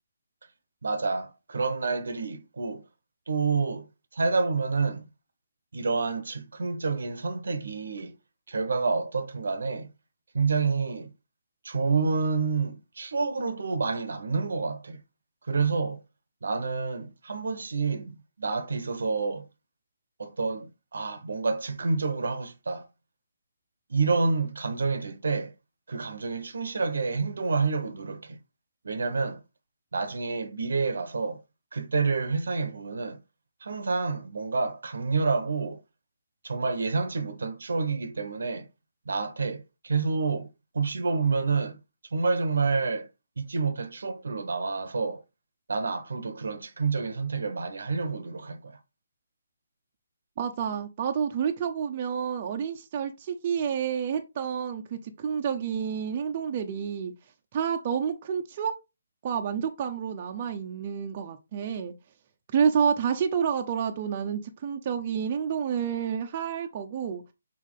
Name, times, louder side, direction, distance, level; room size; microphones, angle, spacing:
voice 1, 0.8-2.8 3.3-3.8 4.1-5.0 5.7-8.1 8.5-9.9 10.3-11.1 11.6-15.0 15.5-16.0 16.4-19.4 20.2-22.9 23.9-25.5 25.9-28.4 28.8-29.4 29.9-31.4 31.7-33.2 33.6-35.8 36.4-38.7 39.1-40.5 40.7-41.8 42.1-43.1 43.4-45.2 45.7-48.7, right 4 dB, 70° right, 1.1 m, -28 dB
voice 2, 50.4-57.1 57.5-58.7 59.2-61.9 62.5-67.2, right 7 dB, 35° right, 0.9 m, -29 dB
6.5 x 4.1 x 3.8 m
figure-of-eight pair, 145°, 0 cm